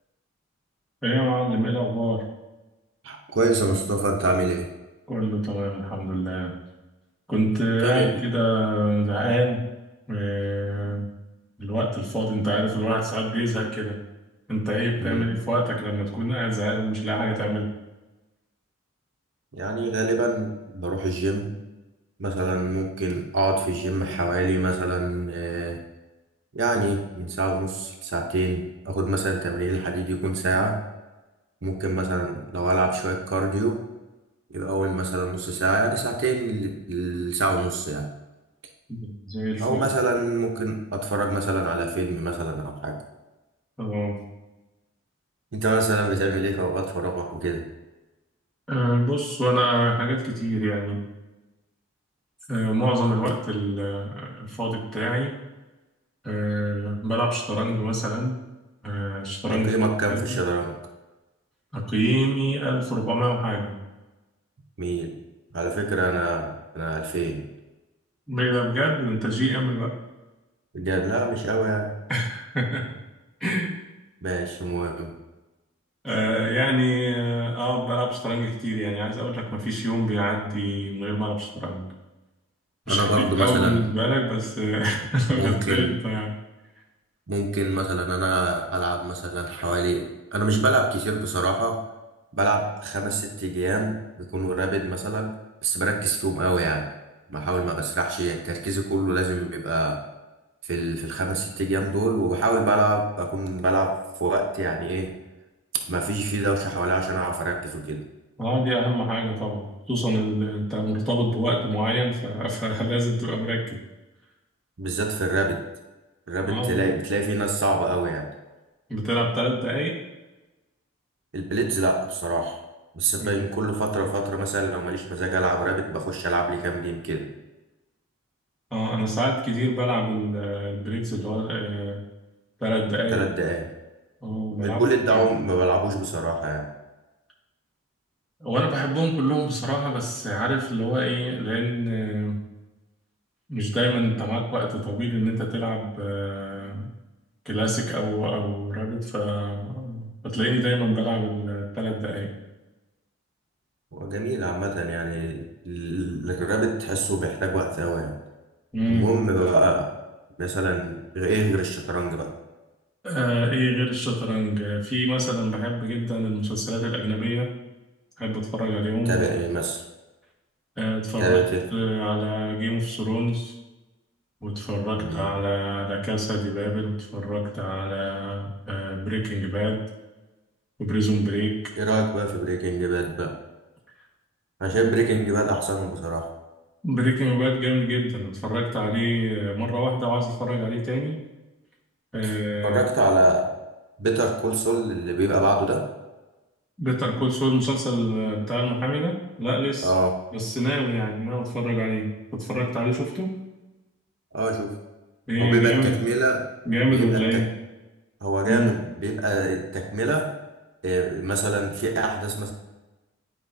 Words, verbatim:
ايه يا معلم، ايه الاخبار؟ كويس يا مصطفى، انت عامل ايه؟ كله تمام الحمد لله. كنت قاعد طيب. كده زهقان. آه، الوقت الفاضي انت عارف الواحد ساعات بيزهق كده. انت ايه بتعمل ايه مم. في وقتك لما تكون قاعد زهقان ومش لاقي حاجه تعملها؟ يعني غالبا بروح الجيم. مثلا ممكن اقعد في الجيم حوالي مثلا آه، يعني من ساعة ونص لساعتين، اخد مثلا تمرين الحديد يكون ساعة. ممكن مثلا لو العب شوية كارديو يبقى اول مثلا نص ساعة، يعني ساعتين ل- لساعة ونص يعني. زي او الفل. مثلا ممكن اتفرج مثلا على فيلم مثلا او حاجة. اه. انت مثلا بتعمل ايه في اوقات فراغك وكده؟ آه، بص وانا حاجات كتير يعني. آه، معظم الوقت ال- الفاضي بتاعي. آه، بلعب شطرنج مثلا. آه، الشطرنج تقييمك كام في الشطرنج؟ تقييمي ألف وأربعمائة وحاجة. ميل. على فكرة انا انا ألفين. ايه ده بجد؟ ده انت جي ام بقى. بجد لا مش قوي يعني. ماشي المهم. آه يعني اه آه، بلعب شطرنج كتير، يعني عايز اقول لك مفيش يوم بيعدي من غير ما العب شطرنج. مش انا خفيف برضو قوي مثلا بالنسبه لك بس آه، بس ممكن قشطه يعني. ممكن مثلا انا العب مثلا حوالي، انا مش بلعب كتير بصراحة. بلعب خمس ست جيام بيكونوا رابد مثلا، بس بركز فيهم قوي يعني. بحاول ما بسرحش، يعني تركيزي كله لازم يبقى في ال... في الخمس ست جيام دول. وبحاول بلعب اكون بلعب في وقت يعني ايه، ما فيش فيه دوشة حواليا عشان اعرف اركز وكده. اه دي اهم حاجه طبعا، خصوصا ال... انت مرتبط بوقت معين ف... فلازم تبقى مركز. بالذات في الرابد. الرابد اه تلاقي بتلاقي فيه ناس صعبة قوي يعني. بتلعب ثلاث دقايق. البليدز لا بصراحة، بس بين مم. كل فترة وفترة مثلا لو ماليش مزاج ألعب رابط بخش ألعب لي كام جيم كده. اه انا ساعات كتير بلعب ال- البريكس اللي هو آه، ثلاث دقايق. تلات دقايق. اه بلعبه البوليت ده كتير. عم- ما بلعبوش بصراحة يعني. وانا بحبهم كلهم بصراحة، بس عارف اللي هو ايه، لان مش دايما انت معاك وقت طويل ان انت تلعب آه، كلاسيك او او رابد ف فتلاقيني دايما بلعب الثلاث دقايق. هو جميل عامة يعني. ال- الرابط تحسه بيحتاج وقت أوي يعني. امم. المهم بقى، مثلا إيه غير الشطرنج بقى؟ آه ايه غير الشطرنج؟ آه، في مثلا بحب جدا المسلسلات الأجنبية، بحب اتفرج عليهم. تابع إيه مثلا؟ آه، اتفرجت تابعت آه، على جيم اوف ثرونز، واتفرجت إيه؟ على على كاسا دي بابل، واتفرجت على بريكنج باد وبريزون بريك. إيه رأيك بقى في بريكنج باد بقى؟ أنا شايف بريكنج باد أحسنهم بصراحة. بريكنج باد جامد جدا، اتفرجت عليه مرة واحدة وعايز اتفرج عليه تاني. اتفرجت على بيتر كول سول اللي بيبقى بعده ده. بيتر كول سول، المسلسل بتاع المحامي ده؟ لا لسه. اه. بس ناوي يعني ناوي اتفرج عليه، اتفرجت عليه شفته. اه شوف. هو ايه بيبقى جامد؟ التكملة. جامد بيبقى ولا التك... ايه؟ هو مم. جامد، بيبقى التكملة. آه، مثلا في أحداث مثلا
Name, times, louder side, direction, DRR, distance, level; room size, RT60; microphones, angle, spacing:
voice 1, 1.0-2.2 5.1-6.5 7.3-9.6 10.1-11.1 11.6-14.0 14.5-17.7 38.9-39.9 43.8-44.2 48.7-51.0 52.5-55.4 56.2-58.4 58.8-59.7 60.1-60.4 61.7-63.8 68.3-70.0 72.1-73.0 73.4-73.7 76.0-81.9 82.9-86.3 108.4-113.8 116.4-116.8 118.9-119.9 123.2-123.4 128.7-132.0 132.6-133.3 134.2-134.8 135.1-135.2 138.4-142.4 143.5-146.9 147.4-152.3 158.7-159.1 163.0-167.5 168.2-169.2 170.8-171.4 171.7-173.5 174.4-179.8 180.8-181.5 186.8-191.2 192.1-192.8 196.8-199.9 200.3-203.3 205.3-206.0 206.6-207.5 208.5-208.7, right 1 dB, ahead, -4 dB, 1.4 m, -25 dB
voice 2, 3.0-4.7 7.8-8.2 15.0-15.3 19.5-21.5 22.2-25.8 26.5-30.8 31.6-33.8 34.5-38.1 39.6-43.0 45.5-47.6 59.5-60.8 64.8-65.1 65.5-67.4 70.7-71.9 74.2-75.1 82.9-83.9 85.3-85.9 87.3-91.8 92.4-95.3 95.6-96.8 97.3-100.0 100.6-105.2 105.9-108.0 114.8-115.6 116.3-118.3 121.3-122.6 122.9-127.3 133.1-133.7 134.6-136.7 153.9-158.2 158.9-159.9 160.4-162.3 169.1-169.8 171.2-171.7 175.0-175.3 181.8-183.4 184.6-186.3 192.2-192.3 192.6-193.5 194.0-195.9 199.8-200.1 204.3-204.7 205.4-206.5 206.9-207.4 208.2-210.3 210.8-212.5, right 2 dB, 65° right, 3 dB, 0.7 m, -25 dB
10.5 x 4.7 x 2.6 m, 1.1 s
head